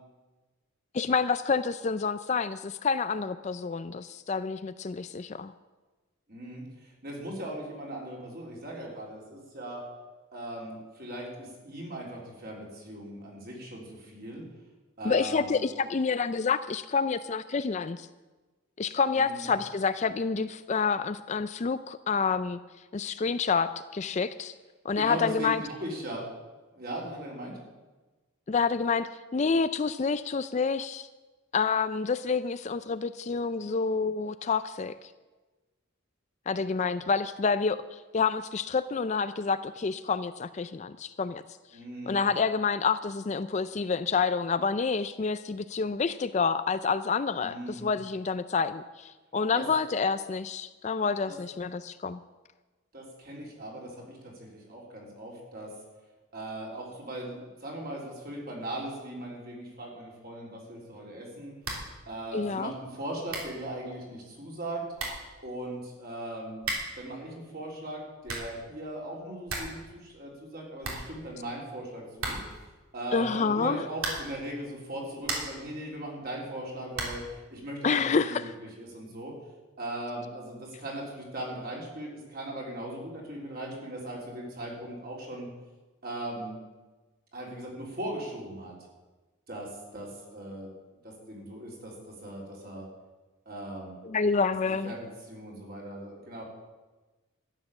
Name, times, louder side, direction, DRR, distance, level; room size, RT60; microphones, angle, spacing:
voice 1, 0.9-5.5 15.0-18.1 18.8-22.6 22.9-24.5 24.8-25.6 28.5-31.1 31.5-34.9 36.5-41.4 42.1-52.2 62.3-62.7 73.1-73.8 77.8-78.4 94.0-94.9, left 5 dB, 35° left, 13 dB, 0.4 m, -28 dB
voice 2, 6.3-9.8 10.3-14.4 15.0-15.6 19.1-19.5 25.0-26.2 26.7-27.6 41.7-42.2 47.4-47.9 49.5-49.6 51.3-51.4 52.9-55.7 56.3-61.5 62.1-64.8 65.4-66.6 67.0-72.4 72.9-79.3 79.8-85.5 86.0-86.6 87.3-88.7 89.5-89.7 89.9-90.7 91.0-91.9 92.2-92.9 93.5-94.0 94.7-96.5, right 1 dB, 45° right, -2 dB, 3.8 m, -39 dB
sound 1, 61.6-62.0 62.3-62.4 63.0-63.1 63.3-63.6 64.6-64.7 64.9-65.3 66.6-67.0 68.0-68.6 69.0-69.1 69.3-69.8 70.1-70.2 70.5-70.6 70.8-71.6 72.2-72.7 73.9-74.4 74.9-75.7 76.9-77.3, right 2 dB, 75° right, 3.2 m, -35 dB
13.0 x 10.0 x 7.2 m, 1.2 s
head